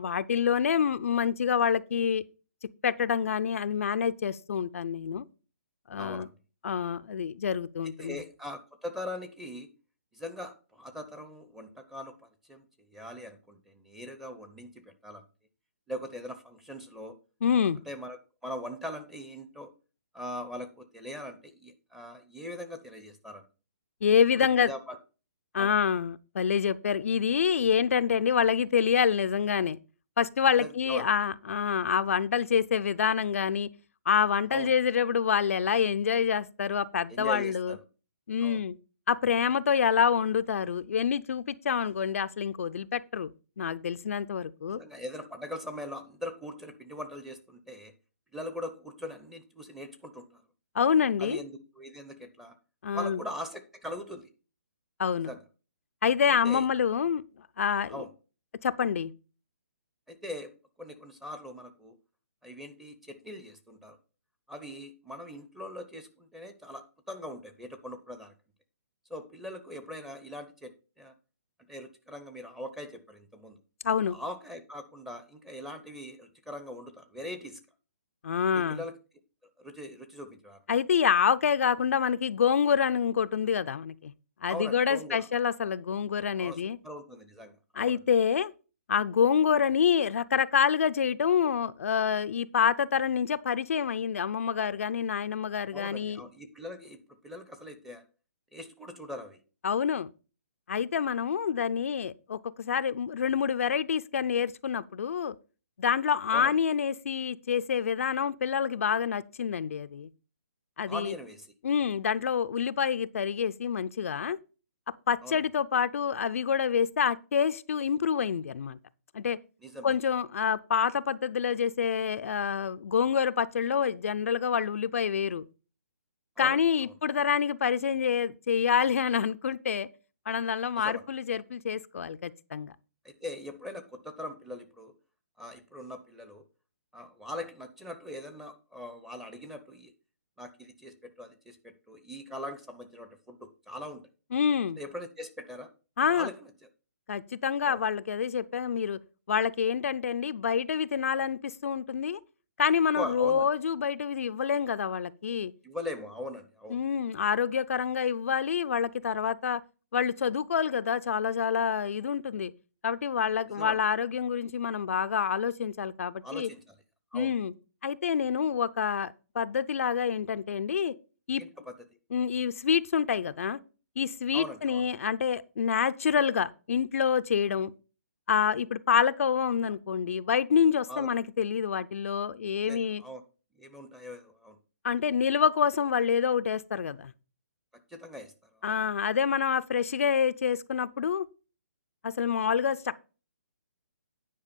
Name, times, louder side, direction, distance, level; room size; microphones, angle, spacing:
voice 1, 0.0-2.2 2.8-5.2 5.9-6.3 6.6-8.2 17.4-17.8 24.0-24.7 25.5-29.8 30.2-33.7 34.1-37.7 38.3-38.8 39.1-43.3 43.6-44.8 50.7-51.4 52.8-53.2 55.0-55.3 56.0-57.2 57.6-58.0 58.6-59.1 73.8-74.2 78.2-78.8 80.7-84.1 84.4-86.8 87.8-88.5 88.9-96.2 99.6-100.1 100.7-105.4 105.8-110.1 110.8-111.1 111.6-114.4 115.1-118.8 119.1-119.4 119.8-125.4 126.4-129.9 130.3-132.7 144.3-144.8 146.0-146.3 147.1-149.0 149.3-152.2 152.6-155.5 156.7-159.6 159.9-162.5 162.8-166.5 167.1-167.5 167.8-170.9 171.3-171.4 172.1-173.6 174.0-177.7 178.3-183.0 184.8-187.1 188.6-191.3 192.0-193.1, left 7 dB, 60° left, 0.5 m, -27 dB
voice 2, 7.8-9.7 10.1-15.2 15.9-17.2 17.6-19.7 20.1-23.4 24.4-25.0 25.5-25.7 30.5-31.1 34.5-34.7 37.1-37.8 38.4-38.6 44.7-47.9 48.3-50.4 51.2-52.6 52.9-54.3 55.2-55.4 56.4-56.7 57.9-58.1 60.1-60.5 60.8-62.0 62.4-64.0 64.5-68.3 69.1-71.1 71.7-73.6 74.1-77.6 78.5-79.0 79.6-80.7 84.5-85.3 86.4-88.0 95.7-98.1 98.5-99.4 106.3-106.5 110.8-111.5 115.2-115.4 119.6-120.0 126.4-126.9 130.8-131.0 133.0-134.9 135.4-136.4 136.9-139.9 140.4-144.0 144.8-145.7 146.1-146.7 147.6-147.8 152.9-153.5 155.6-156.8 163.5-163.8 166.2-166.8 167.1-167.3 171.4-171.9 174.3-174.8 180.9-181.1 182.6-183.2 183.5-184.6 187.9-188.8, left 1 dB, 5° right, 0.7 m, -41 dB
9.8 x 4.9 x 5.2 m
hypercardioid pair, 160°, 9 cm